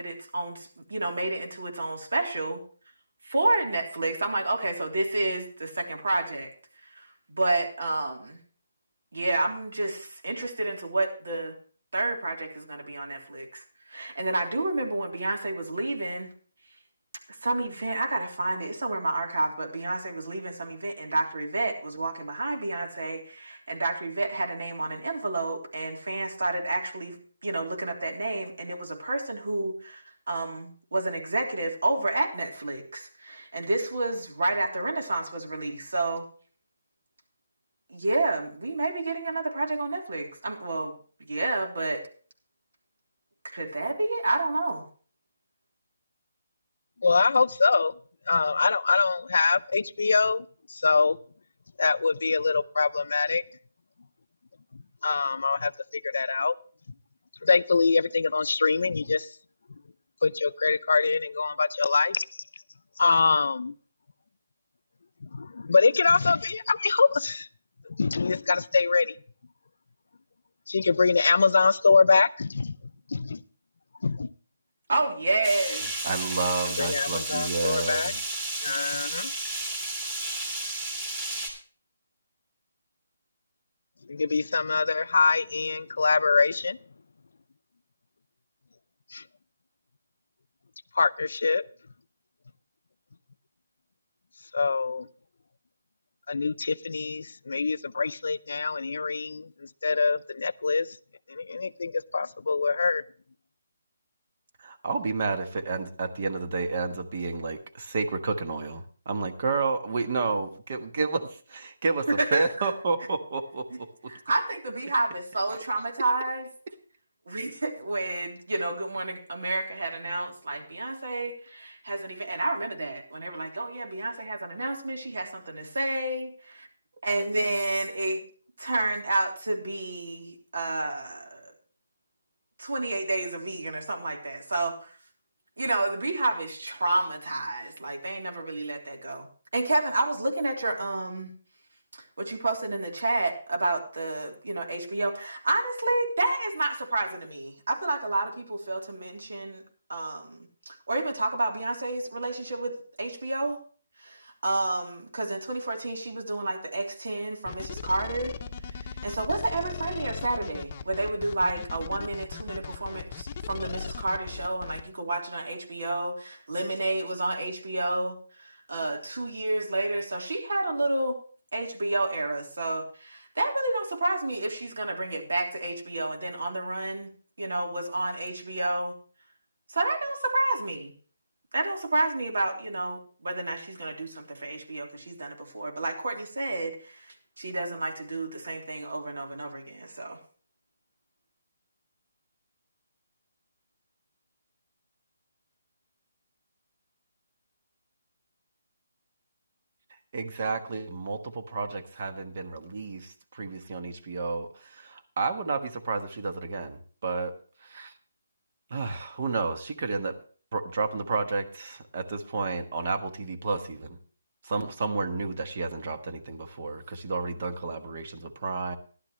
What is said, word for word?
its own, you know, made it into its own special for Netflix. I'm like, okay, so this is the second project. But, um, yeah, I'm just interested into what the third project is going to be on Netflix. And then I do remember when Beyonce was leaving some event, I got to find it, it's somewhere in my archive, but Beyonce was leaving some event and Doctor Yvette was walking behind Beyonce, and Doctor Yvette had a name on an envelope, and fans started actually, you know, looking up that name, and it was a person who um, was an executive over at Netflix. And this was right after Renaissance was released. So yeah, we may be getting another project on Netflix. I'm, well, yeah, but could that be it? I don't know. Well, I hope so. Um, I don't. I don't have H B O, so that would be a little problematic. Um, I'll have to figure that out. Thankfully, everything is on streaming. You just put your credit card in and go on about your life. Um, but it can also be. I mean, hope you just gotta stay ready. She can bring the Amazon store back. Oh yeah. I love that Fluffy, yeah. Uh-huh. It could be some other high-end collaboration, partnership. So, a new Tiffany's, maybe it's a bracelet now, an earring instead of the necklace. Anything is possible with her. I'll be mad if it ends at the end of the day ends up being like sacred cooking oil. I'm like, girl, wait, no, give give us give us a pill. I think the Beehive is so traumatized when, you know, Good Morning America had announced like Beyonce has an event, and I remember that when they were like, oh yeah, Beyonce has an announcement, she has something to say, and then it turned out to be uh twenty-eight days of vegan or something like that. So, you know, the Beehive is traumatized. Like, they ain't never really let that go. And Kevin, I was looking at your, um, what you posted in the chat about the, you know, H B O. Honestly, that is not surprising to me. I feel like a lot of people fail to mention, um, or even talk about Beyonce's relationship with H B O. Um, cause in twenty fourteen, she was doing like the X ten from Missus Carter. And so was it every Friday or Saturday where they would do like a one minute, two minute performance from the Missus Carter show, and like you could watch it on H B O. Lemonade was on H B O uh, two years later. So she had a little H B O era. So that really don't surprise me if she's gonna bring it back to H B O. And then On the Run, you know, was on H B O. So that don't surprise me. That don't surprise me about, you know, whether or not she's gonna do something for H B O because she's done it before. But like Courtney said, she doesn't like to do the same thing over and over and over again, so. Exactly. Multiple projects haven't been released previously on H B O. I would not be surprised if she does it again, but uh, who knows? She could end up bro- dropping the project at this point on Apple T V Plus, even some somewhere new that she hasn't dropped anything before because she's already done collaborations with Prime.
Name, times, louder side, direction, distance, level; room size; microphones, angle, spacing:
voice 1, 0.0-2.6 3.2-6.5 6.8-8.4 9.1-11.6 11.9-16.3 17.3-36.2 37.9-40.9 41.2-42.0 43.4-44.8 74.9-75.9 112.2-112.7 114.1-116.5 117.3-126.7 127.0-128.2 128.6-131.4 132.6-135.0 135.6-139.3 139.5-141.3 141.9-149.6 149.9-153.6 154.0-158.3 158.7-171.2 171.5-177.1 177.4-178.9 179.7-180.9 181.5-190.2, right 2 dB, 75° right, 3.2 m, -30 dB
voice 2, 47.0-47.9 48.3-50.4 50.7-51.2 51.8-53.4 55.0-56.5 57.4-59.3 60.2-62.2 63.0-63.7 65.3-67.5 67.9-69.1 70.7-72.8 73.1-73.4 74.0-74.3 76.8-78.1 78.6-79.3 84.1-86.8 89.1-89.2 91.0-91.6 94.5-95.1 96.3-99.5 99.8-100.9 101.3-103.0, left 4 dB, 65° left, 0.5 m, -24 dB
Fish Frying, 75.4-81.5, right 2 dB, 20° right, 2.7 m, -32 dB
voice 3, 76.0-78.1 104.6-114.1 115.5-115.6 200.1-207.3 207.6-207.9 208.7-210.2 210.5-214.0 214.4-218.8, right 4 dB, 40° right, 1.2 m, -30 dB
sound 1, 157.4-164.8, left 6 dB, 25° left, 0.8 m, -38 dB
14.5 x 11.5 x 3.2 m
hypercardioid pair, 170°, 0 cm